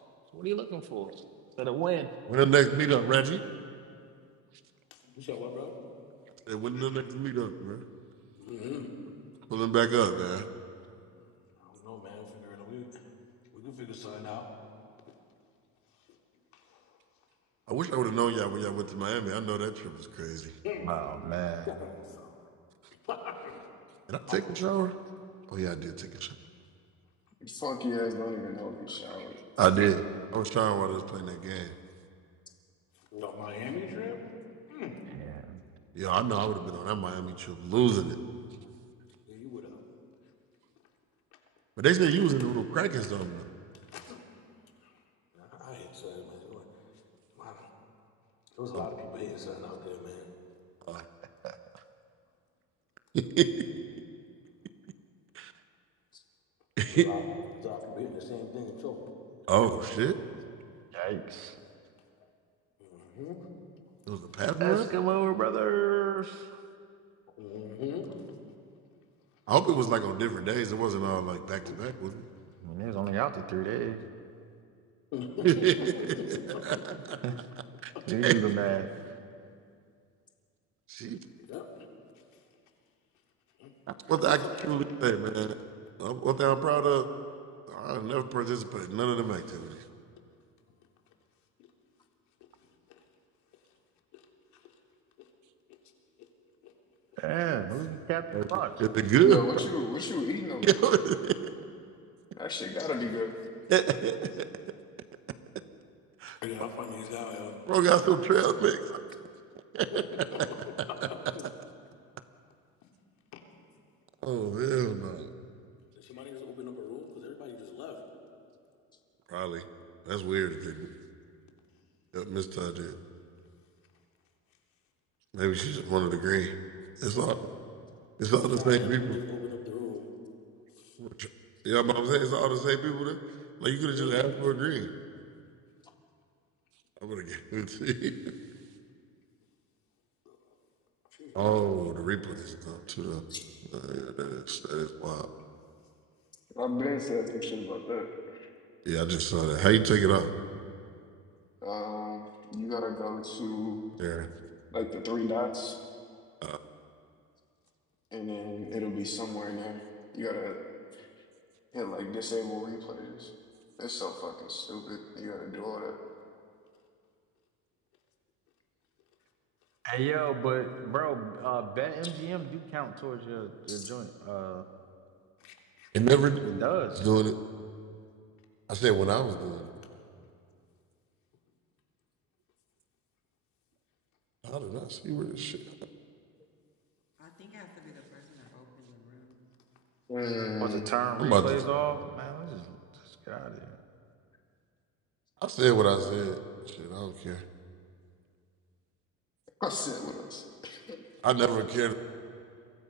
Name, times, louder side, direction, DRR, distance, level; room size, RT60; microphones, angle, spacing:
voice 1, 0.3-1.2 1.6-2.1 20.8-21.7 29.0-29.3 35.2-35.6 50.9-51.0 51.4-51.8 60.9-61.5 64.6-66.6 72.6-74.0 77.2-77.3 78.1-79.1 97.2-98.7 169.8-174.6 176.4-177.1 190.6-193.8, right 12 dB, 85° right, 10 dB, 1.2 m, -32 dB
voice 2, 2.3-3.4 6.5-7.8 9.5-10.5 17.7-20.5 24.1-24.9 25.5-26.3 29.6-30.0 30.3-31.7 35.9-38.2 41.8-43.4 48.7-48.8 50.9-51.0 53.1-53.5 55.3-55.5 56.8-57.1 59.5-60.2 64.1-64.8 69.5-72.2 75.4-75.9 76.3-76.4 76.6-76.8 77.1-77.2 77.8-77.9 78.2-78.3 80.9-81.2 84.1-85.6 86.0-87.0 87.7-89.8 98.3-98.4 98.8-99.4 100.6-101.4 103.7-104.5 106.2-106.4 107.7-109.0 109.7-110.0 114.2-115.3 119.3-119.6 120.1-120.9 122.1-122.9 125.3-126.5 127.0-127.3 128.2-129.2 131.0-131.3 131.6-133.2 133.6-134.9 137.0-138.1 141.3-143.2 143.7-145.3 148.8-150.3 154.0-154.3 156.4-156.6 175.9-176.4 177.0-177.3 178.7-179.7 184.4-185.6 191.2-191.6 195.4-196.4 196.7-197.4 201.2-201.9, right 10 dB, 45° right, 11 dB, 1.3 m, -27 dB
voice 3, 4.9-5.7 6.7-7.2 8.3-8.9 11.2-11.3 11.6-13.1 13.5-14.5 16.1-16.2 16.5-17.0 20.6-20.9 21.7-22.4 23.0-23.7 24.2-24.4 33.0-34.2 34.7-35.0 39.3-39.8 43.9-44.3 44.8-44.9 45.3-46.7 47.4-47.7 48.5-50.3 56.9-57.2 57.5-59.1 62.8-63.5 64.3-64.8 67.4-68.2 71.6-72.0 75.1-77.0 77.3-77.4 77.9-78.0 81.1-81.9 83.6-83.7 84.2-85.0 91.6-91.7 92.9-93.0 94.1-94.2 94.5-94.7 95.2-95.3 95.7-95.8 96.6-96.7 102.8-102.9 106.4-107.6 109.9-111.4 113.3-113.4 116.0-118.0 127.0-127.3 128.3-130.1 130.8-131.0 133.9-134.2 140.3-140.4 141.1-141.5 175.4-175.9, left 8 dB, 75° left, 2 dB, 3.4 m, -41 dB
voice 4, 27.4-29.3 56.1-56.2 99.2-100.7 102.3-103.3 143.3-143.4 146.6-148.5 151.6-153.8 154.7-155.8 158.1-159.8 160.1-160.6 160.9-161.1 161.7-163.3 163.8-166.0 173.7-173.9 190.1-190.9 199.6-201.0, left 3 dB, 15° left, 3 dB, 1.9 m, -35 dB
voice 5, 187.2-189.4, left 5 dB, 40° left, 2 dB, 2.6 m, -53 dB
30.0 x 24.0 x 5.6 m, 2.3 s
cardioid pair, 145°, 29 cm